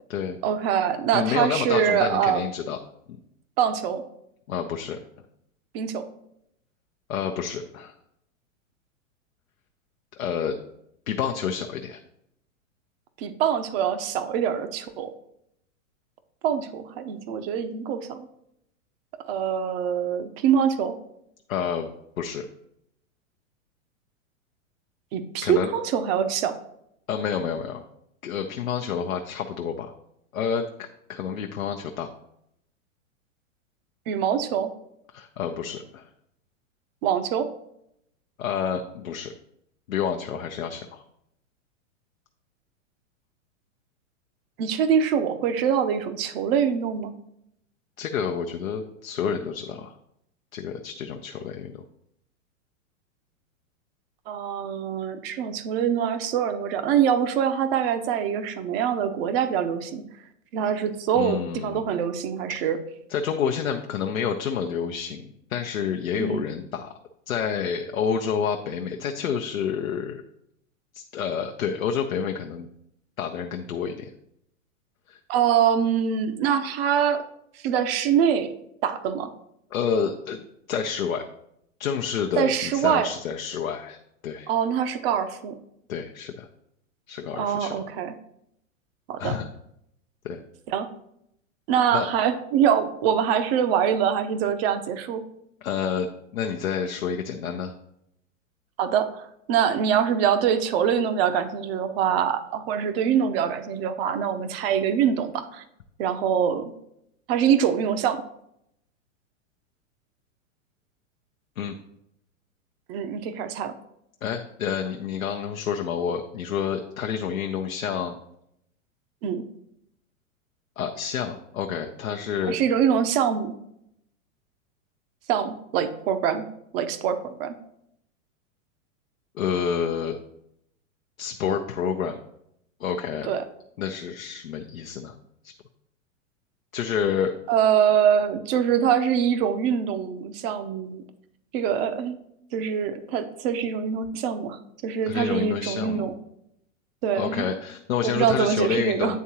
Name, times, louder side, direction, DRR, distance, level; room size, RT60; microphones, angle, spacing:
voice 1, 0.4-2.4 3.6-4.0 5.7-6.0 13.2-15.1 16.4-18.3 19.2-20.9 25.1-26.5 34.1-34.7 37.0-37.5 44.6-47.1 54.3-60.0 60.5-62.8 66.2-66.4 75.3-77.2 77.6-78.5 78.8-79.3 82.4-83.1 84.5-85.5 87.3-88.1 89.1-89.4 90.7-90.9 91.7-95.2 98.8-105.6 106.0-106.6 107.3-108.2 112.9-113.7 119.2-119.4 122.4-123.6 125.3-126.5 126.7-127.5 133.3-133.4 137.5-141.0 141.5-142.2 142.5-146.1 147.0-147.5 148.0-149.2, right 8 dB, 45° right, 10 dB, 0.8 m, -24 dB
voice 2, 1.1-2.8 4.5-5.0 7.1-7.9 10.2-10.6 11.1-12.0 21.5-21.9 22.2-22.5 25.4-25.7 27.1-27.8 28.2-30.0 30.3-32.1 35.1-36.1 38.4-39.3 39.9-41.0 48.0-49.9 50.5-51.8 61.1-61.8 63.1-66.9 67.3-70.2 70.9-72.7 73.2-74.1 75.1-75.2 79.7-81.2 81.8-84.0 84.2-84.5 85.9-86.5 87.1-87.8 89.2-89.5 90.2-90.4 91.9-92.1 95.6-96.1 96.3-97.7 111.6-111.8 114.2-118.2 120.8-122.6 129.3-130.2 131.2-132.2 132.8-133.3 133.8-135.2 136.7-137.3 145.1-146.1 147.1-149.2, left 7 dB, 80° left, 3 dB, 0.7 m, -29 dB
9.4 x 3.6 x 2.8 m, 0.76 s
hypercardioid pair, 110°, 40 cm